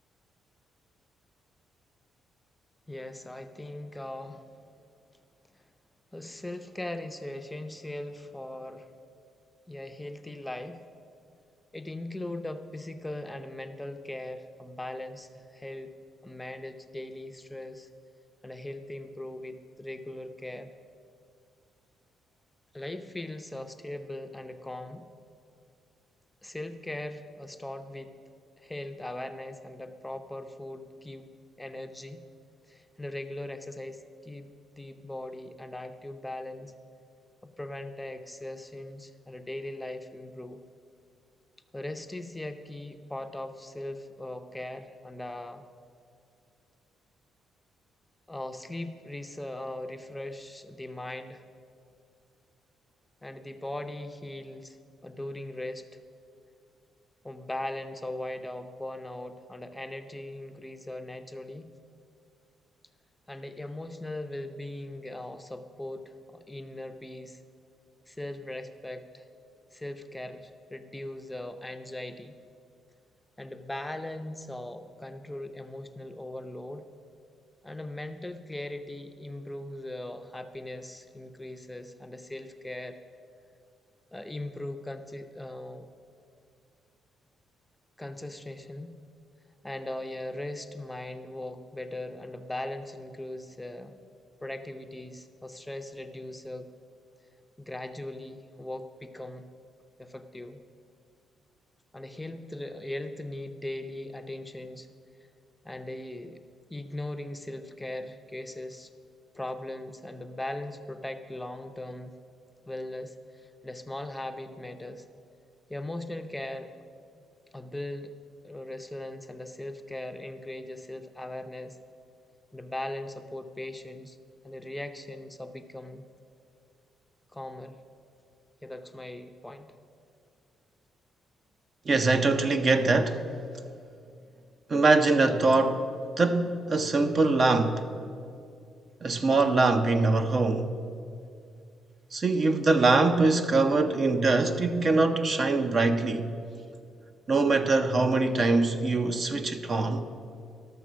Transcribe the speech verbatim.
Yes, I think uh, self care is essential for a healthy life. It includes a physical and mental care, a balance, help manage daily stress, and a health improve with regular care. Life feels uh, stable and calm. Self care uh, start with health awareness and a proper food give energy, and a regular exercise keep the body and active balance, uh, prevent exertions and a daily life improve. Rest is a key part of self uh, care, and uh, uh, sleep res- uh, refresh the mind and the body heals uh, during rest. Uh, balance avoid uh, burnout and energy increase uh, naturally, and emotional well-being uh, support uh, inner peace, self-respect, self-care reduce uh, anxiety, and balance or control emotional overload, and mental clarity improves uh, happiness increases, and self-care uh, improve consi- uh, concentration, and uh, a rest mind work better, and a balance increase uh, productivities or stress reduce uh, gradually work become effective, and health health need daily attentions, and uh, ignoring self-care cases problems, and the balance protect long-term wellness, and a small habit matters. Emotional care uh, build resilience, and the self-care encourages self-awareness, and the balance support patience, and the reactions are become calmer. Yeah, that's my point. Yes, I totally get that. Imagine a thought that a simple lamp, a small lamp in our home. See, if the lamp is covered in dust, it cannot shine brightly, no matter how many times you switch it on.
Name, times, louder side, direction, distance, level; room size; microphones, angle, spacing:
voice 1, 2.9-4.5 6.1-8.9 9.7-10.8 11.7-15.9 16.2-17.9 18.4-20.7 22.7-25.0 26.4-28.1 28.6-31.3 31.6-32.2 32.6-34.5 34.8-36.7 37.6-40.6 41.7-45.6 48.3-51.5 53.2-54.8 55.0-55.9 57.2-61.7 63.3-67.4 68.1-69.2 69.7-72.4 73.4-76.8 77.6-83.0 84.1-85.9 88.0-88.9 89.6-93.9 94.4-96.7 97.6-99.5 100.0-100.6 101.9-104.9 105.6-106.4 106.7-108.9 109.3-112.1 112.7-115.1 115.7-116.7 117.5-118.1 118.4-121.8 122.5-124.2 124.4-126.0 127.3-127.8 128.6-129.7, left 1 dB, 10° left, 0.6 m, -39 dB
voice 2, 131.9-133.2 134.7-135.8 136.2-137.9 139.0-140.7 142.1-146.3 147.3-150.1, right 3 dB, 40° right, 0.7 m, -23 dB
12.5 x 6.7 x 6.2 m
cardioid pair, 90°, 0 cm